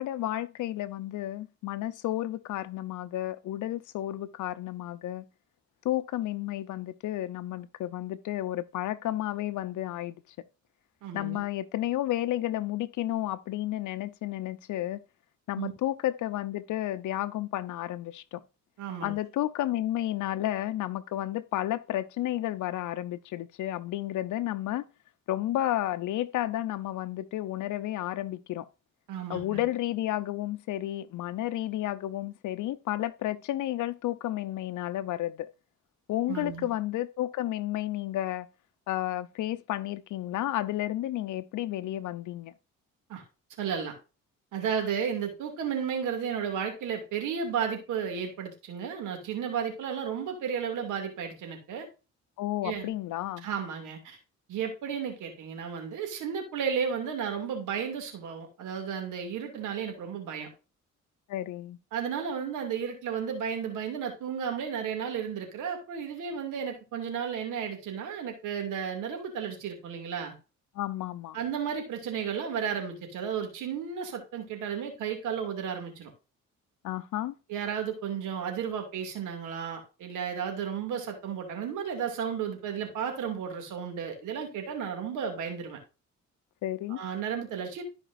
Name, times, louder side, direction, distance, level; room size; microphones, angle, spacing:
voice 1, 0.0-5.2 5.8-10.2 11.1-15.0 15.5-18.4 19.0-24.9 25.3-28.6 29.3-35.5 36.1-38.5 38.9-42.5 52.4-53.5 61.3-61.8 70.7-71.4 76.8-77.4 86.6-87.0, left 14 dB, 80° left, 0.8 m, -32 dB
voice 2, 11.0-11.4 15.6-15.7 18.8-19.1 29.1-29.6 36.3-36.7 43.1-43.2 43.6-43.9 44.5-51.9 52.6-52.9 53.4-54.2 54.5-60.5 61.9-70.3 71.3-76.1 77.5-85.8 86.9-87.8, right 7 dB, 85° right, 2.5 m, -33 dB
13.5 x 5.2 x 2.6 m
cardioid pair, 90°, 30 cm